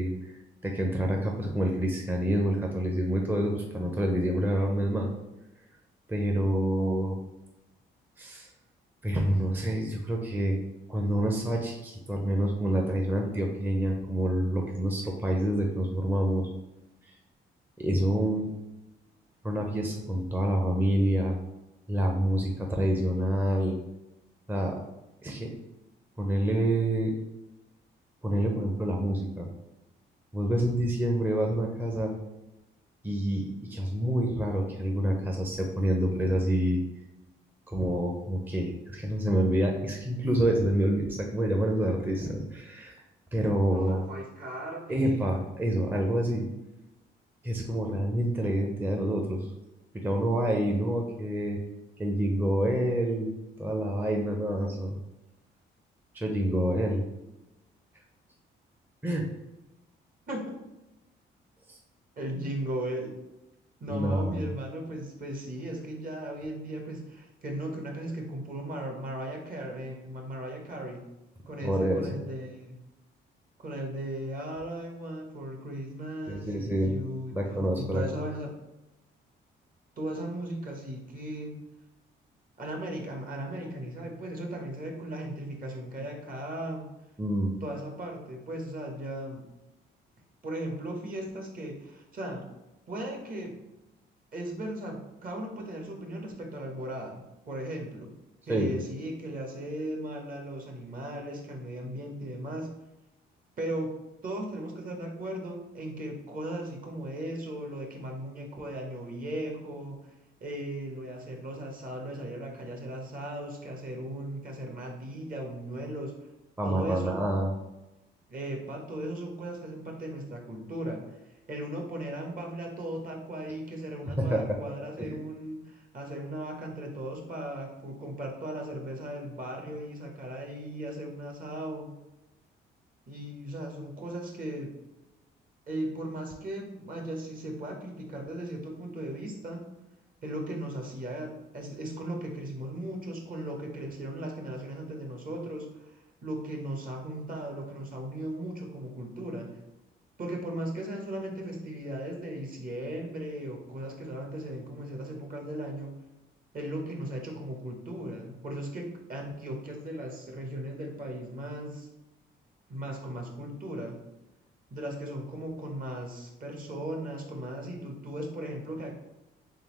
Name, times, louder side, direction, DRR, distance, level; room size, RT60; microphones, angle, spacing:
voice 1, 0.0-5.1 6.1-7.2 8.2-8.5 9.0-10.6 10.9-16.5 17.0-17.1 17.8-18.5 19.4-21.4 21.9-23.8 24.5-24.8 25.2-25.5 26.2-27.1 28.2-29.5 30.3-32.1 33.0-36.8 37.7-43.0 43.3-44.0 44.9-46.5 47.4-49.5 50.0-51.6 52.0-53.3 53.6-55.0 56.1-57.0 59.0-59.3 61.7-61.8 63.9-64.4 71.6-72.2 76.3-76.9 77.3-78.0 87.2-87.5 98.5-98.8 116.6-117.5 124.2-124.6 125.0-125.2, right 1 dB, 10° right, 0 dB, 0.6 m, -27 dB
voice 2, 43.7-45.2 60.3-60.5 62.2-63.1 63.8-71.0 71.5-72.8 73.6-78.6 80.0-81.6 82.6-86.9 87.6-89.4 90.4-92.5 92.9-93.6 94.3-98.1 98.5-102.7 103.6-104.0 104.2-110.0 110.4-116.1 116.6-117.3 118.3-121.2 121.5-131.9 133.1-134.7 135.7-139.6 140.2-149.5 150.2-155.9 156.5-161.9 162.7-164.0 164.7-168.9, right 1 dB, 45° right, 2 dB, 1.1 m, -37 dB
3.8 x 3.3 x 3.1 m, 0.95 s
cardioid pair, 90°, 20 cm